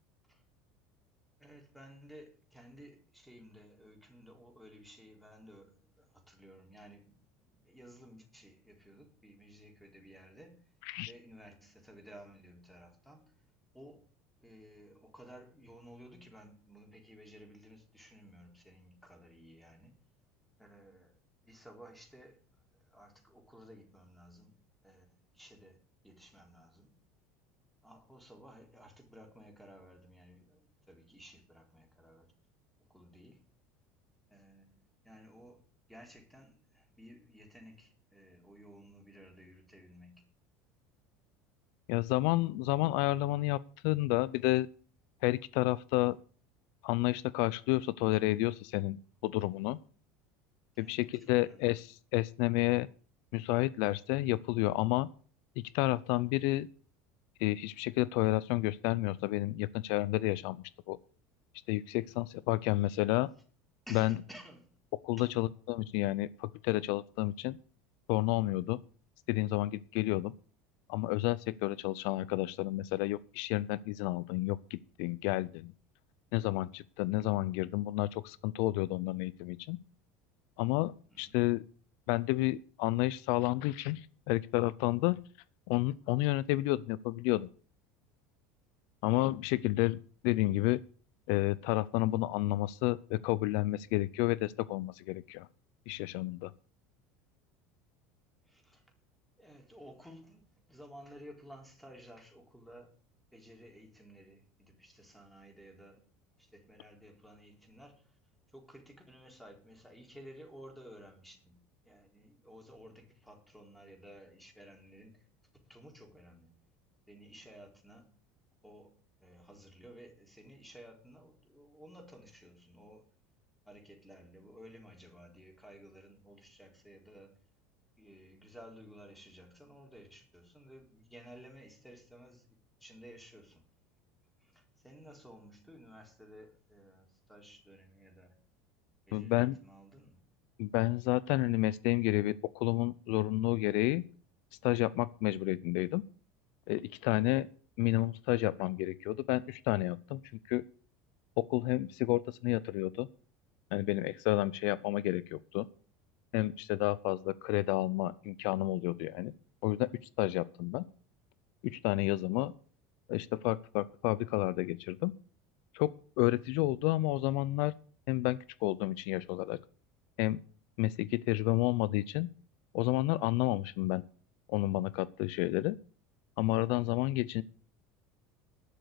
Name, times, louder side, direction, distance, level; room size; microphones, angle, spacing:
voice 1, 1.4-7.2 7.5-10.6 11.1-13.3 13.7-14.1 14.4-20.0 20.6-21.2 21.4-22.4 22.7-25.8 26.0-26.9 27.8-32.3 32.8-33.5 34.3-40.2 50.7-51.7 62.0-62.3 63.9-64.8 65.2-65.5 81.1-81.4 98.4-98.8 99.4-102.9 103.3-106.0 106.4-108.2 108.5-111.6 111.8-115.3 115.6-116.5 117.1-118.2 118.6-123.1 123.7-127.4 128.0-133.6 134.4-138.4 139.1-140.2 147.2-147.5, equal, ahead, 4.2 m, -55 dB
voice 2, 41.9-44.7 45.2-46.2 46.8-49.8 50.8-52.9 53.3-55.1 55.7-56.7 57.4-61.0 61.7-63.3 63.9-64.1 65.0-67.6 68.1-68.8 69.3-70.3 70.9-75.7 76.3-79.8 80.6-81.6 82.1-85.2 85.7-87.5 89.0-90.0 90.2-90.8 91.3-95.5 95.9-96.5 139.1-139.6 140.6-144.0 144.6-146.0 146.7-147.5 147.8-150.2 150.5-150.6 151.4-153.1 153.7-155.7 156.3-159.3 159.6-159.9 160.2-160.8 161.6-162.5 163.1-165.1 165.7-165.9 166.2-167.7 168.1-169.6 170.2-170.4 170.8-172.3 172.7-174.0 174.5-175.8 176.4-177.4, left 19 dB, 70° left, 0.5 m, -30 dB
12.0 x 6.8 x 8.0 m
supercardioid pair, 105°, 7 cm